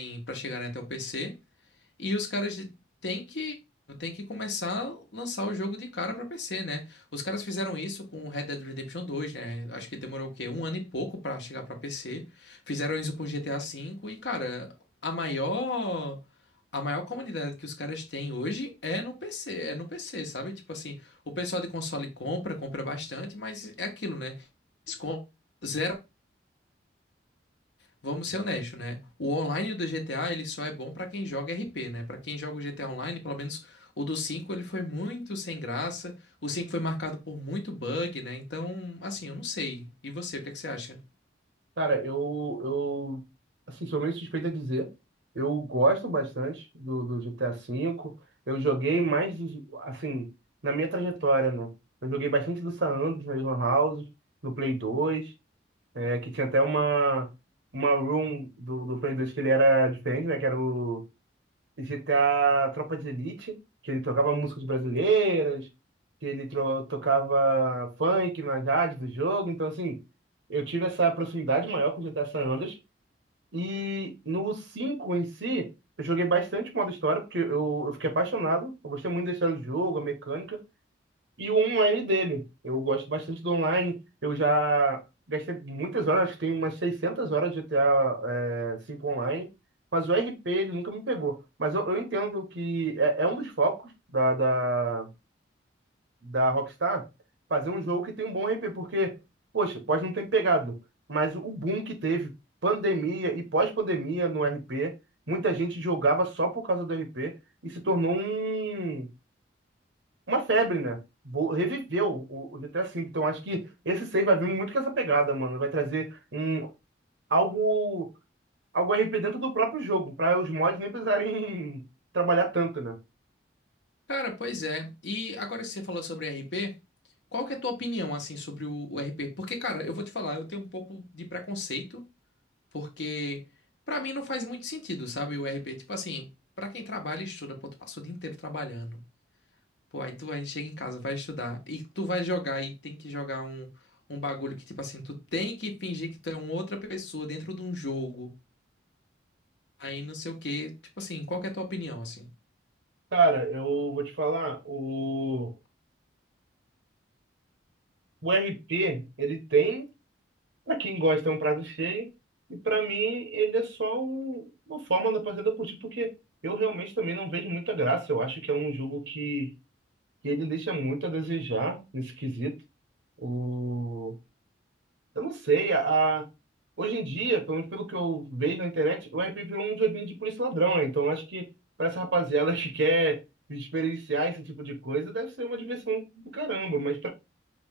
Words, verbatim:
para chegarem até o P C. E os caras têm que, têm que começar a lançar o jogo de cara para P C, né? Os caras fizeram isso com Red Dead Redemption dois, né? Acho que demorou o quê? Um ano e pouco para chegar para P C. Fizeram isso com G T A cinco e, cara, a maior... A maior comunidade que os caras têm hoje é no P C, é no P C, sabe? Tipo assim, o pessoal de console compra, compra bastante, mas é aquilo, né? Zero. Vamos ser honestos, né? O online do G T A, ele só é bom pra quem joga R P, né? Pra quem joga o G T A Online, pelo menos o do cinco, ele foi muito sem graça. O cinco foi marcado por muito bug, né? Então, assim, eu não sei. E você, o que é que você acha? Cara, eu, eu assim, sou meio suspeito a dizer. Eu gosto bastante do, do G T A V. Eu joguei mais, de- assim, na minha trajetória, né? Eu joguei bastante do San Andreas nas Lan Houses, no Play dois, é, que tinha até uma, uma room do, do Play dois que ele era diferente, né? Que era o G T A Tropa de Elite, que ele tocava músicas brasileiras, que ele tro- tocava funk nas rádios do jogo. Então, assim, eu tive essa proximidade maior com o G T A San Andreas. E no cinco em si, eu joguei bastante modo história, porque eu, eu fiquei apaixonado. Eu gostei muito da história do jogo, a mecânica. E o online dele. Eu gosto bastante do online. Eu já gastei muitas horas, acho que tem umas seiscentas horas de G T A é, cinco online. Mas o R P ele nunca me pegou. Mas eu, eu entendo que é, é um dos focos da, da, da Rockstar fazer um jogo que tem um bom R P, porque, poxa, pode não ter pegado, mas o boom que teve, pandemia e pós-pandemia no R P, muita gente jogava só por causa do R P e se tornou um, uma febre, né? Vo- Reviveu o, o G T A V. Então acho que esse seis vai vir muito com essa pegada, mano. Vai trazer um, algo, algo R P dentro do próprio jogo, para os mods nem precisarem trabalhar tanto, né? Cara, pois é. E agora que você falou sobre R P, qual que é a tua opinião, assim, sobre o, o R P? Porque, cara, eu vou te falar, eu tenho um pouco de preconceito, porque pra mim não faz muito sentido, sabe, o R P. Tipo assim, pra quem trabalha e estuda, pô, tu passou o dia inteiro trabalhando. Pô, aí tu vai, chega em casa, vai estudar, e tu vai jogar e tem que jogar um, um bagulho que, tipo assim, tu tem que fingir que tu é uma outra pessoa dentro de um jogo. Aí não sei o quê. Tipo assim, qual que é a tua opinião, assim? Cara, eu vou te falar, o, o R P, ele tem, pra quem gosta, é um prato cheio, e pra mim ele é só um- uma forma da fazenda curtir, porque eu realmente também não vejo muita graça. Eu acho que é um jogo que, que ele deixa muito a desejar nesse quesito. O, eu não sei, a, a- hoje em dia, pelo menos pelo que eu vejo na internet, o R P virou um joguinho de polícia e ladrão, né? Então acho que para essa rapaziada que quer experienciar esse tipo de coisa, deve ser uma diversão do caramba, mas pra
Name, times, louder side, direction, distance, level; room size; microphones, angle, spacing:
voice 1, 0.0-1.4 2.0-2.7 3.0-3.6 3.9-14.7 15.0-16.2 16.7-24.3 24.9-25.2 25.6-26.0 28.0-36.2 36.4-41.0 124.1-126.8 127.3-132.1 132.7-133.4 133.9-136.3 136.6-139.0 139.9-143.7 144.1-148.3 149.8-152.3, left 2 dB, 70° left, 1.1 m, -34 dB
voice 2, 41.8-43.2 43.7-44.9 45.3-48.1 48.5-50.3 50.6-51.7 52.0-54.0 54.4-55.3 55.9-57.3 57.7-61.0 61.8-63.6 63.8-65.7 66.2-69.9 70.5-72.8 73.5-75.7 76.0-80.6 81.4-85.0 85.3-89.5 89.9-93.8 94.1-95.1 96.2-97.0 97.5-99.1 99.5-100.8 101.1-102.3 102.6-104.9 105.3-107.3 107.6-109.1 110.3-111.0 111.2-116.7 117.3-118.1 118.7-121.8 122.1-123.0 153.1-155.5 158.2-159.8 160.7-162.1 162.5-166.1 166.4-169.5 170.2-172.6 173.2-174.2 175.2-176.3 176.8-181.5 181.8-183.2 183.5-186.0 186.3-187.1, right 2 dB, 80° right, 1.0 m, -27 dB
5.1 x 2.5 x 3.5 m
head